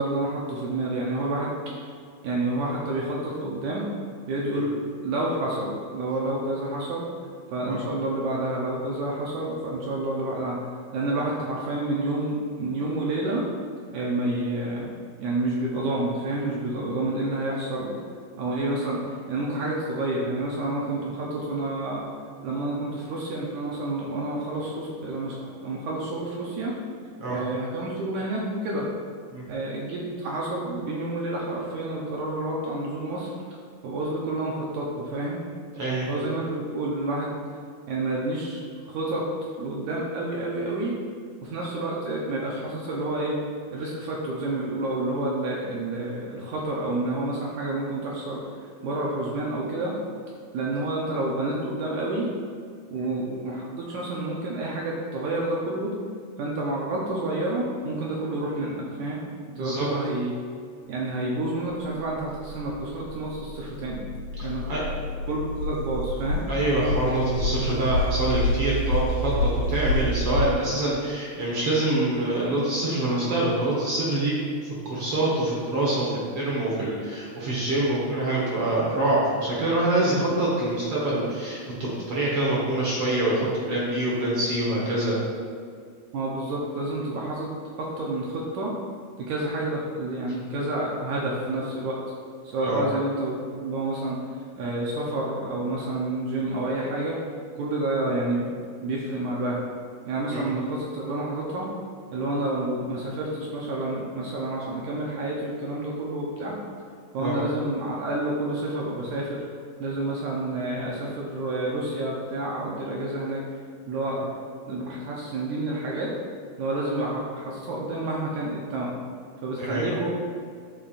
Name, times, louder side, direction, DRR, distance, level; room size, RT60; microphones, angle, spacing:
voice 1, 0.0-1.5 2.2-3.9 4.3-10.6 10.9-13.4 13.9-14.9 15.2-17.9 18.4-22.0 22.4-26.7 27.3-28.9 29.5-33.3 33.8-35.4 36.1-37.4 37.9-39.3 39.6-41.0 41.4-43.4 43.7-50.0 50.5-52.3 52.9-55.9 56.4-59.2 59.5-60.3 60.9-64.1 64.4-64.8 65.3-66.4 80.0-80.3 86.1-87.5 87.8-88.8 89.2-92.0 92.4-97.2 97.5-98.5 98.8-99.6 100.1-101.7 102.1-106.6 107.1-113.4 113.9-114.2 114.7-116.1 116.6-118.9 119.4-120.1, right 2 dB, 80° right, -3 dB, 1.7 m, -29 dB
voice 2, 35.7-36.1 53.0-53.1 59.5-59.9 64.4-64.8 66.5-74.4 74.8-85.2 92.6-92.8 100.3-100.4 107.2-107.4 114.2-114.3 119.5-119.9, right 1 dB, 60° right, -6 dB, 1.5 m, -25 dB
sound 1, 62.1-70.5, left 1 dB, 80° left, 4.0 m, -28 dB
12.0 x 5.6 x 2.5 m, 2.1 s
omnidirectional pair, 4.5 m